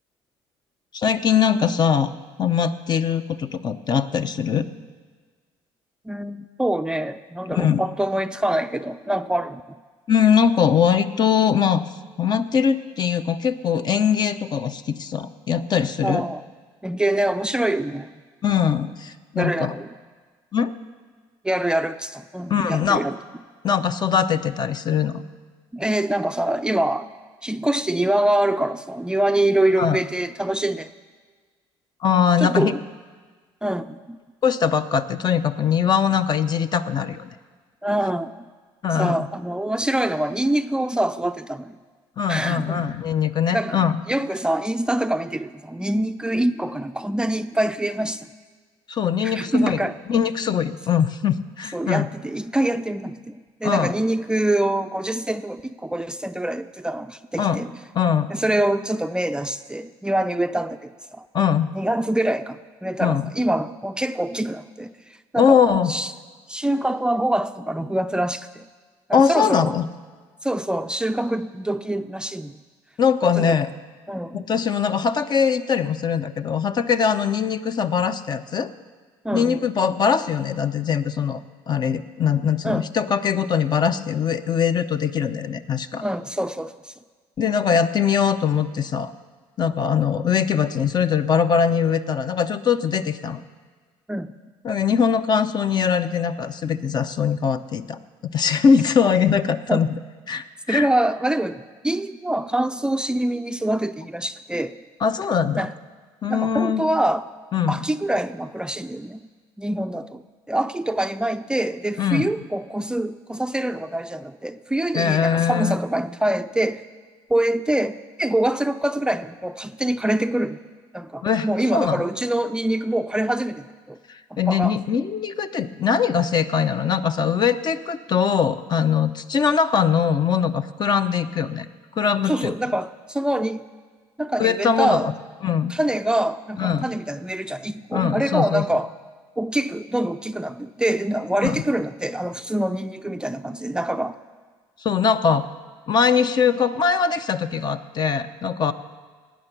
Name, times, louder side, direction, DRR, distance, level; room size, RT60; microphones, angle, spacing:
voice 1, 0.9-2.1 2.4-4.7 7.6-7.8 10.1-11.8 12.2-16.2 18.4-19.7 20.5-20.7 22.5-23.1 23.6-25.2 29.8-30.0 32.0-32.8 34.4-37.3 38.8-39.3 42.2-44.0 48.9-52.1 53.6-53.9 57.4-57.6 57.9-58.3 61.3-61.7 63.0-63.3 65.4-65.9 69.1-69.8 73.0-73.7 74.3-78.7 79.3-81.4 81.7-86.0 87.4-89.1 89.6-93.4 94.6-98.0 98.2-99.9 100.3-100.9 105.0-105.7 106.2-106.8 107.5-107.8 112.0-112.3 114.9-115.8 121.2-121.5 121.7-122.0 124.1-131.7 132.0-132.5 134.4-135.1 135.4-135.7 136.6-136.8 137.9-138.6 141.4-141.6 144.8-145.5 145.9-148.7, left 7 dB, 45° left, 10 dB, 0.7 m, -21 dB
voice 2, 6.1-9.6 16.0-16.4 16.8-18.1 19.4-19.9 21.4-23.2 25.7-27.1 27.4-30.9 32.4-32.8 33.6-34.2 37.8-38.3 38.9-41.8 42.3-42.8 43.5-43.8 44.1-48.3 49.2-50.0 51.7-57.7 58.3-61.2 61.7-65.6 65.9-66.1 66.5-68.7 69.1-69.7 70.4-72.6 73.4-73.6 74.1-74.5 79.2-79.7 82.6-82.9 86.0-86.9 94.1-94.3 99.7-99.8 100.7-104.8 105.6-105.7 106.3-107.3 107.7-109.3 109.6-116.8 117.3-120.6 120.9-124.0 124.3-124.8 132.3-133.6 134.2-135.1 135.7-138.9 139.4-144.2, right 1 dB, 10° right, 9 dB, 0.5 m, -25 dB
18.0 x 9.0 x 6.0 m, 1.5 s
supercardioid pair, 90°, 11 cm